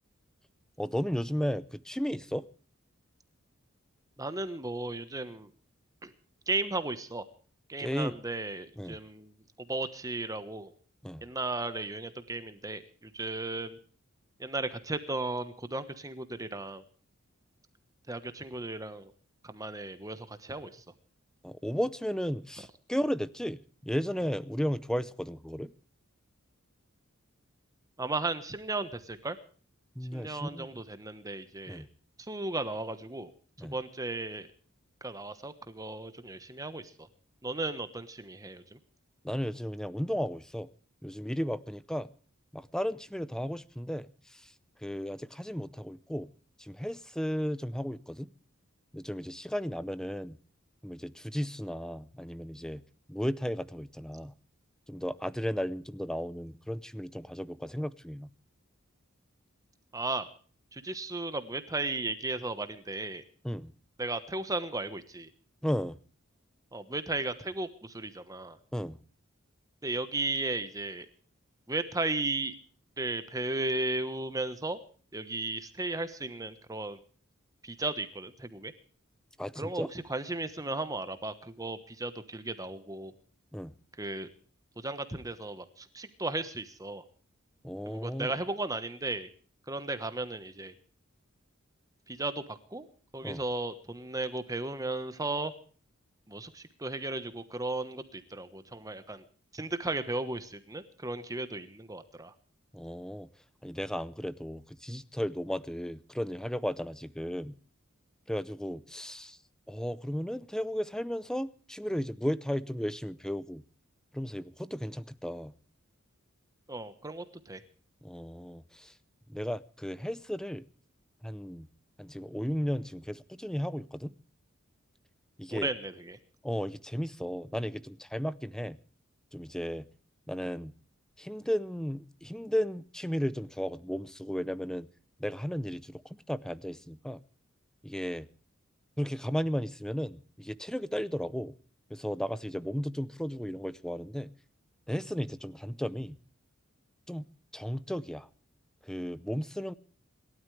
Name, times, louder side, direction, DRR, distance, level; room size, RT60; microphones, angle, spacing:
voice 1, 0.8-2.5 7.8-8.2 8.8-9.0 11.0-11.2 21.4-25.7 30.0-30.8 31.7-31.9 33.6-33.8 39.2-40.7 41.0-42.1 42.5-44.5 44.8-46.3 46.6-48.3 48.9-50.4 50.8-52.8 53.1-54.3 54.9-58.3 63.4-63.7 65.6-66.0 68.7-69.0 79.4-79.9 83.5-83.7 87.6-88.3 93.2-93.4 102.7-103.3 103.6-107.6 108.3-109.4 109.7-113.6 114.1-115.5 118.0-118.9 119.3-120.6 121.2-121.7 122.0-124.1 125.4-125.7 126.4-128.8 129.3-129.8 130.3-130.7 131.2-134.9 135.2-137.2 137.8-138.3 139.0-141.5 141.9-144.3 144.9-146.2 147.1-147.3 147.5-148.3 148.8-149.7, equal, 5° left, 17 dB, 0.6 m, -34 dB
voice 2, 4.2-5.5 6.0-6.1 6.5-7.2 7.7-9.3 9.6-10.7 11.2-13.8 14.4-16.8 18.1-19.1 19.4-20.8 28.0-29.4 30.1-31.8 32.2-33.3 33.6-34.5 35.0-37.1 37.4-38.8 59.9-60.3 60.7-63.2 64.0-65.3 66.7-68.6 69.8-71.1 71.7-72.5 73.0-74.8 75.1-77.0 77.6-78.7 79.6-83.1 84.0-84.3 84.8-87.0 87.9-89.3 89.7-90.7 92.1-92.9 93.1-95.5 96.3-99.2 99.5-102.3 116.7-117.6 125.5-126.2, right 2 dB, 15° right, 11 dB, 1.2 m, -35 dB
28.0 x 13.0 x 3.3 m, 0.43 s
head